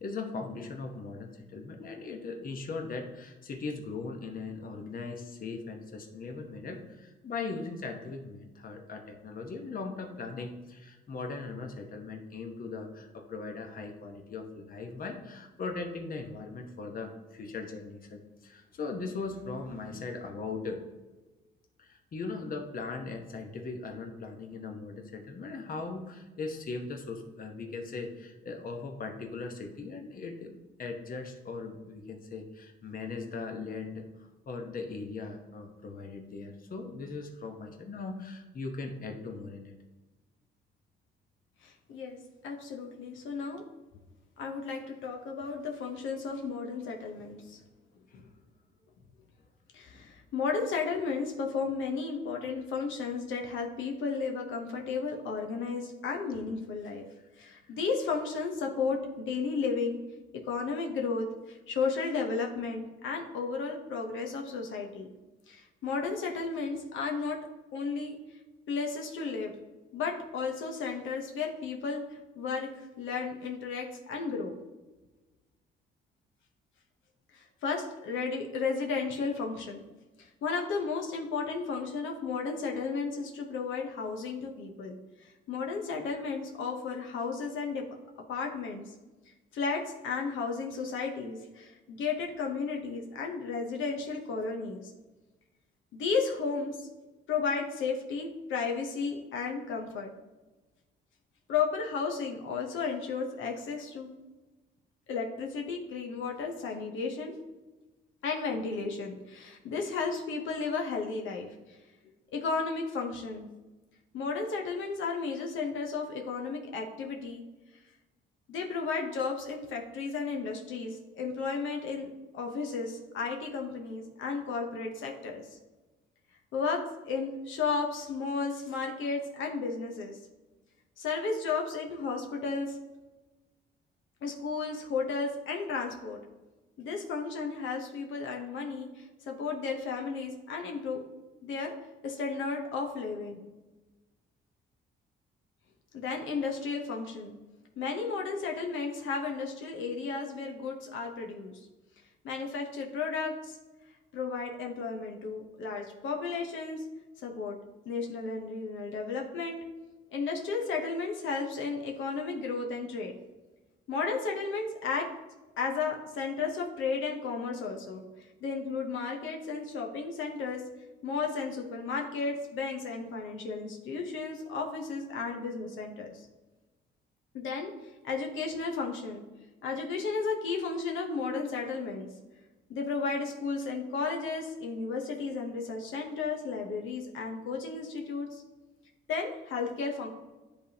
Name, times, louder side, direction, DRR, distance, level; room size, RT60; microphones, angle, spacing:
voice 1, 0.0-20.8 21.8-34.0 34.5-39.7 49.9-50.0, left 4 dB, 45° left, 3 dB, 1.0 m, -39 dB
voice 2, 41.6-42.2 42.4-43.6 44.4-47.6 48.1-48.2 49.7-57.1 57.4-60.0 60.4-65.1 65.5-68.2 68.7-69.5 69.9-74.5 77.3-79.8 80.2-87.9 88.3-88.8 89.5-94.9 95.9-96.9 97.3-100.1 101.5-104.1 105.1-107.3 108.2-111.8 112.3-113.5 114.1-117.4 118.5-125.6 126.5-130.2 131.0-132.8 134.2-136.2 136.8-141.0 141.4-141.7 142.0-143.4 145.9-147.3 147.8-151.7 152.2-153.6 154.1-156.8 157.2-157.6 157.8-159.6 160.1-163.1 163.9-165.1 165.6-168.0 168.4-170.6 171.0-176.3 177.3-179.2 179.6-182.1 182.7-188.4 189.1-190.1, left 4 dB, 80° left, 1 dB, 0.9 m, -33 dB
10.0 x 3.5 x 2.8 m, 1.2 s
cardioid pair, 90°, 20 cm